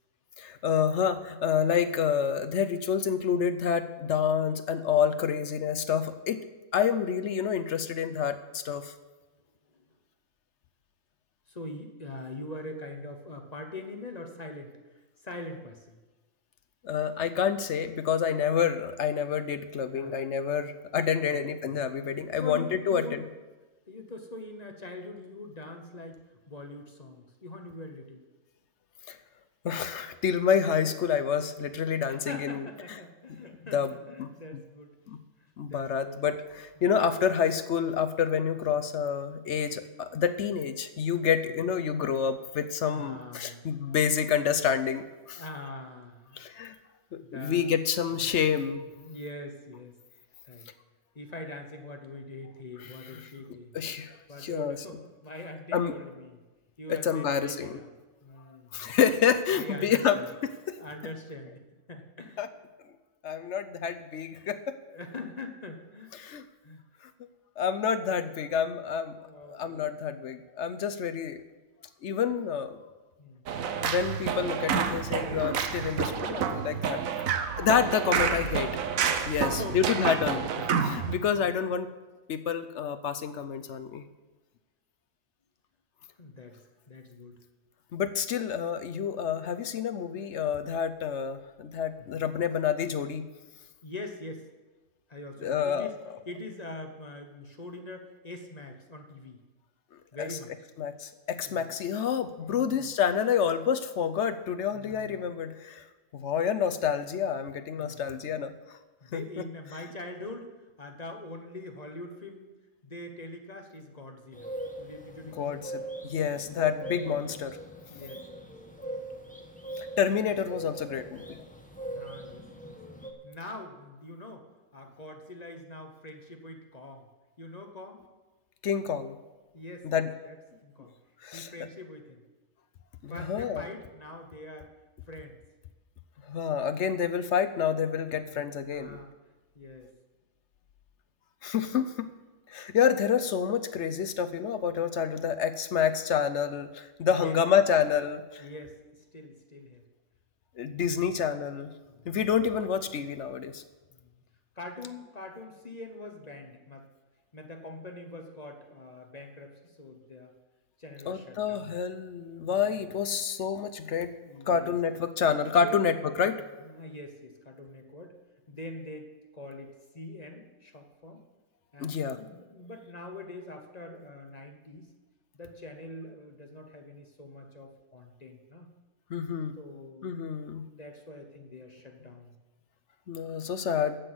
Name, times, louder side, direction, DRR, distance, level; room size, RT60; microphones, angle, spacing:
voice 1, 0.4-6.4 6.7-8.9 16.8-23.2 29.1-29.2 29.6-32.7 33.7-33.9 34.2-34.3 35.1-35.2 35.6-45.4 46.4-46.7 47.1-48.8 53.7-54.8 55.7-55.9 56.9-57.7 58.7-60.2 60.7-60.8 62.4-62.5 63.2-64.8 66.2-66.4 67.6-69.1 69.4-71.4 72.0-72.9 73.7-77.0 77.6-78.7 79.3-81.9 82.3-84.0 87.9-93.2 95.4-95.9 100.2-100.3 100.8-105.8 106.1-108.5 109.1-109.4 115.4-117.6 120.0-121.4 128.6-129.2 129.8-130.1 131.2-131.5 133.0-133.6 136.3-139.0 141.4-142.1 142.5-148.4 150.6-151.7 152.1-153.6 161.1-164.1 164.5-166.4 171.8-172.2 179.1-179.5 180.0-180.7 183.1-184.0, left 7 dB, 65° left, 11 dB, 0.9 m, -28 dB
voice 2, 11.5-16.0 19.9-20.2 20.7-20.8 21.2-21.8 22.4-23.3 23.9-28.2 32.1-35.0 35.6-36.2 36.8-36.9 41.5-41.6 42.9-43.6 45.3-46.4 47.2-47.7 48.1-48.4 49.0-50.0 50.4-50.7 51.1-53.8 54.3-56.4 56.8-57.9 58.2-59.0 59.5-60.3 60.8-61.6 61.9-62.4 64.9-66.1 66.6-66.8 69.1-69.9 73.2-73.4 78.2-78.6 79.3-80.4 81.3-81.5 86.2-86.6 86.9-87.3 92.0-92.3 93.8-94.5 95.1-96.0 96.3-99.4 100.1-100.5 101.4-101.8 102.5-102.9 104.7-105.3 107.8-108.3 109.0-112.5 112.8-114.5 114.8-115.6 117.9-118.5 121.9-122.8 123.2-127.1 127.4-128.0 129.5-130.4 130.6-130.9 131.3-132.2 133.1-134.7 135.1-135.4 138.0-139.1 139.5-139.9 147.1-147.4 148.4-149.8 151.9-152.2 153.9-154.1 154.6-156.9 157.3-160.3 160.8-161.7 162.4-163.0 164.2-166.2 166.6-168.2 168.5-171.2 171.7-174.9 175.3-178.7 179.6-180.2 180.8-182.3, left 2 dB, 30° left, 5 dB, 1.1 m, -43 dB
sound 1, 73.5-81.1, right 7 dB, 75° right, 1.3 m, -29 dB
sound 2, 114.3-123.1, right 1 dB, 5° left, 1.0 m, -41 dB
14.5 x 6.1 x 7.8 m, 1.2 s
omnidirectional pair, 1.4 m